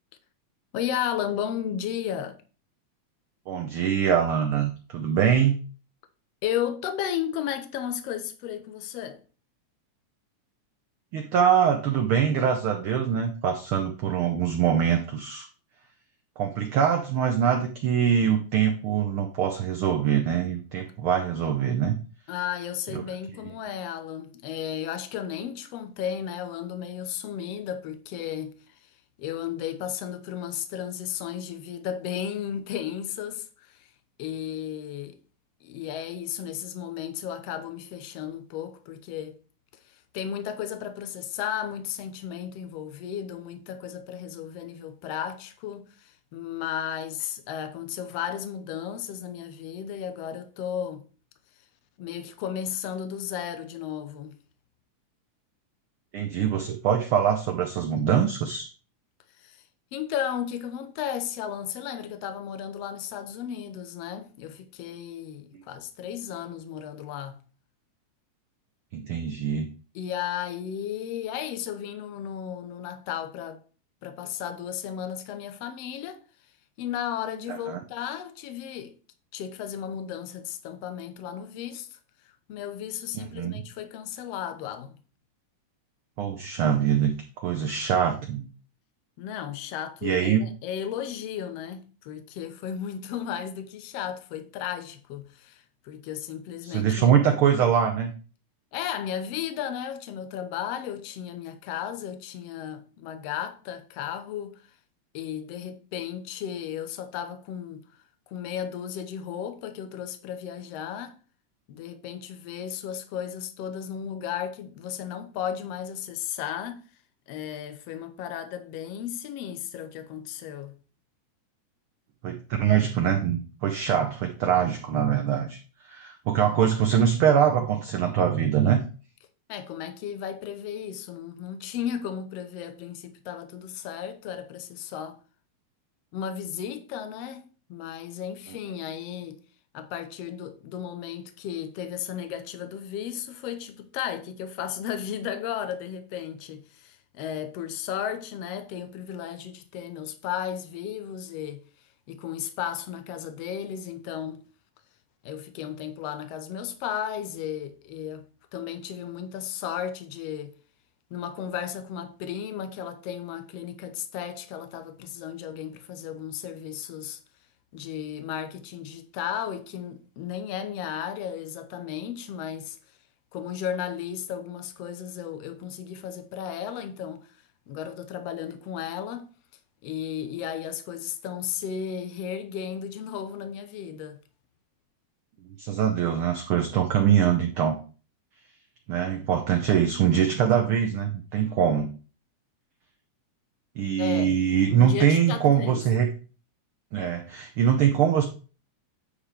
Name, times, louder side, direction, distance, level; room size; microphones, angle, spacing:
voice 1, 0.7-2.4 6.4-9.2 22.3-28.8 29.2-33.9 34.2-35.2 35.6-39.4 39.9-51.1 52.0-54.4 59.4-59.6 59.9-67.4 70.0-73.6 74.0-76.2 76.8-78.9 79.3-82.0 82.3-85.0 89.2-97.4 98.7-104.7 105.1-107.9 108.3-111.2 111.7-116.8 117.3-120.8 129.5-135.2 136.1-139.4 139.7-151.6 152.1-154.5 155.2-160.6 161.1-167.2 167.7-172.8 173.3-177.3 177.7-179.3 179.8-184.2 194.0-194.4 194.7-195.9, left 9 dB, 70° left, 1.7 m, -34 dB
voice 2, 3.5-5.6 11.1-15.5 16.4-22.0 22.9-23.0 56.1-58.7 68.9-69.7 77.5-77.8 83.1-83.6 86.2-88.5 90.0-90.4 96.6-98.1 122.2-128.8 185.6-187.8 188.9-191.9 193.8-196.1 196.9-198.3, right 8 dB, 80° right, 1.2 m, -23 dB
9.6 x 5.0 x 3.3 m
omnidirectional pair, 3.4 m